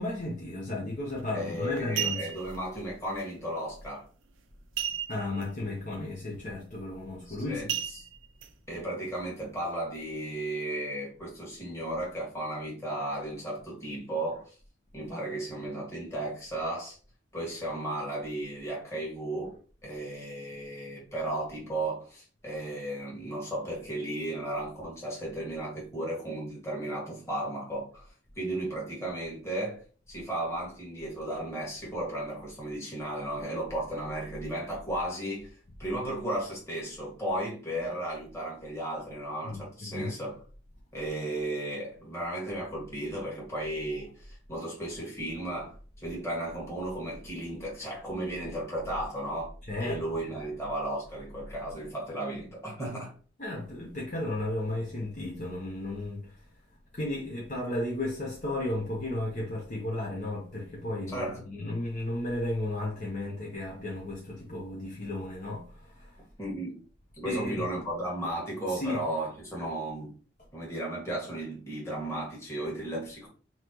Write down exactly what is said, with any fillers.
Mai sentito, sai di cosa parlo? Non è una è, è canzone. dove Matthew McConaughey ha vinto l'Oscar. Ah, Matthew McConaughey, sì, certo, lo conosco. Lui sì. Sì. E praticamente parla di questo signore che fa una vita di un certo tipo, mi pare che sia ambientato in Texas, poi si ammala di, di acca i vu, e- però tipo eh, non so perché lì non erano concesse determinate cure con un determinato farmaco. Quindi lui praticamente si fa avanti e indietro dal Messico per prendere questo medicinale, no? E lo porta in America, diventa quasi prima per curare se stesso, poi per aiutare anche gli altri, no? In un certo senso. E veramente mi ha colpito perché poi molto spesso i film, cioè dipende anche un po' uno come, chi l'inter- cioè, come viene interpretato, no? E Certo. lui meritava l'Oscar in quel caso, infatti l'ha vinto. Ah, pe- peccato non l'avevo mai sentito. non- non- Quindi eh, parla di questa storia un pochino anche particolare, no? Perché poi Certo. non, non me ne vengono altri in mente che abbiano questo tipo di filone, no? Mm, Questo è un E filone un po' drammatico, sì, però ci sono, come dire, a me piacciono i, i drammatici o i thriller psico-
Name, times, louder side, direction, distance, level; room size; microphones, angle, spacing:
voice 1, 0.0-2.3 5.1-7.7 39.4-40.1 45.4-45.5 49.6-50.4 53.4-56.3 56.9-66.2 67.2-67.7 68.7-69.0, left 1 dB, 40° left, 0.9 m, -34 dB
sound 1, 1.1-1.3 1.8-2.6 4.8-5.4 5.8-5.9 6.3-6.6 7.7-8.5 9.0-9.1, right 9 dB, 80° right, 0.5 m, -33 dB
voice 2, 1.3-4.1 7.3-8.0 8.7-14.5 14.9-17.0 17.3-19.6 19.8-40.4 40.9-49.5 49.8-53.1 61.1-61.4 66.4-66.7 67.2-70.1 70.5-73.3, right 1 dB, 15° left, 1.9 m, -35 dB
5.7 x 2.9 x 3.0 m
head